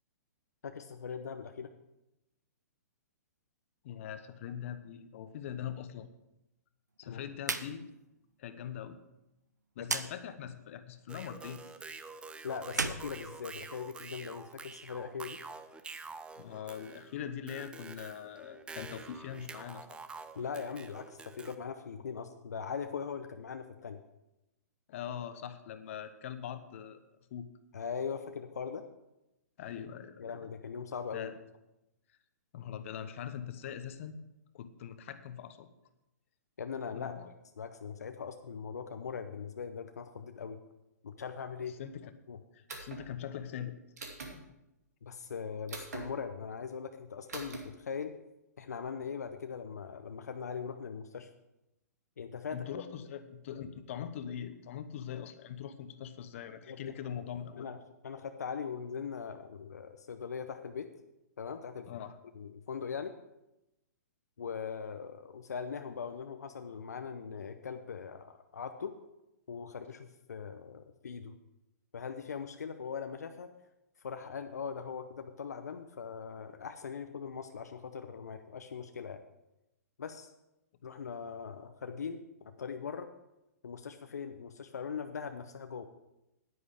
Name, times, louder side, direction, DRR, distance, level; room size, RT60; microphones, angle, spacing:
voice 1, 0.6-1.7 7.1-7.2 9.8-10.0 12.4-15.4 20.3-24.0 27.7-28.8 30.2-31.3 36.6-37.2 37.6-40.6 41.0-41.8 42.3-42.4 45.0-48.1 48.6-51.3 52.2-52.8 56.7-57.2 57.6-57.8 58.0-60.9 61.4-61.9 62.3-63.1 64.4-68.9 69.5-71.3 71.9-73.5 74.0-79.2 80.0-80.3 80.8-83.1 83.6-85.9, left 6 dB, 70° left, 7 dB, 0.7 m, -40 dB
voice 2, 3.8-6.1 7.0-7.9 8.4-9.0 9.8-11.6 16.4-20.0 24.9-27.0 27.3-27.5 29.6-30.4 31.1-31.4 32.5-34.2 34.5-35.7 36.9-37.3 41.6-42.1 42.5-43.7 44.2-44.5 52.5-57.7 61.9-62.2, left 9 dB, 50° left, 10 dB, 0.9 m, -42 dB
sound 1, 7.4-7.7 8.0-8.1 9.8-10.1 12.6-14.0, right 4 dB, 85° right, 0.8 m, -35 dB
sound 2, 11.1-21.6, right 4 dB, 10° right, 0.6 m, -48 dB
sound 3, 42.7-43.0 44.0-44.3 45.7-46.0 47.3-47.6, right 3 dB, 70° right, 2.4 m, -42 dB
10.0 x 9.9 x 4.9 m, 0.92 s
figure-of-eight pair, 120°, 9 cm